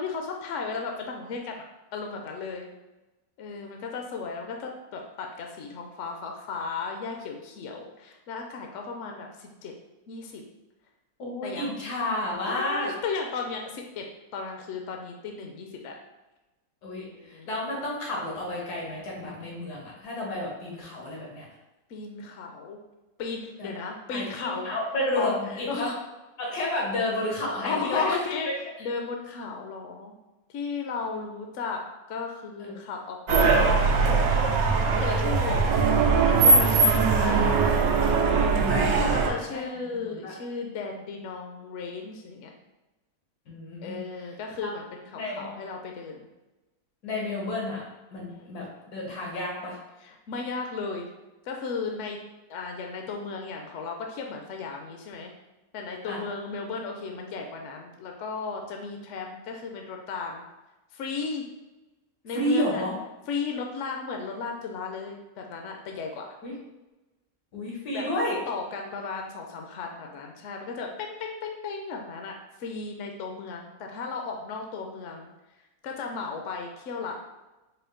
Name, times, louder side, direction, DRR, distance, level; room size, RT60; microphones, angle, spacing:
voice 1, 0.0-1.6 1.9-2.7 3.4-9.7 10.1-10.4 11.4-11.7 12.5-16.0 17.1-17.5 21.9-22.8 23.2-24.7 25.1-26.0 27.6-28.5 28.8-30.2 30.5-35.7 36.3-37.5 39.0-42.5 43.8-44.8 45.1-46.3 48.3-48.5 50.0-51.1 51.4-52.2 52.5-55.3 55.7-60.4 60.9-61.4 62.2-62.8 63.3-66.3 67.9-68.1 68.5-75.3 75.8-77.2, left 4 dB, 65° left, 2 dB, 0.8 m, -35 dB
voice 2, 11.2-12.9 16.8-21.4 23.6-23.7 24.1-25.9 26.4-28.2 32.6-32.7 38.3-39.7 40.0-40.3 43.5-44.0 44.6-44.7 45.1-45.5 47.0-48.7 48.9-49.8 56.0-56.2 62.3-62.9 66.4-66.5 67.5-68.4, left 1 dB, 90° left, -3 dB, 1.7 m, -31 dB
sound 1, 33.3-39.3, right 4 dB, 75° right, 1.0 m, -21 dB
4.3 x 2.3 x 3.7 m, 1.0 s
omnidirectional pair, 1.6 m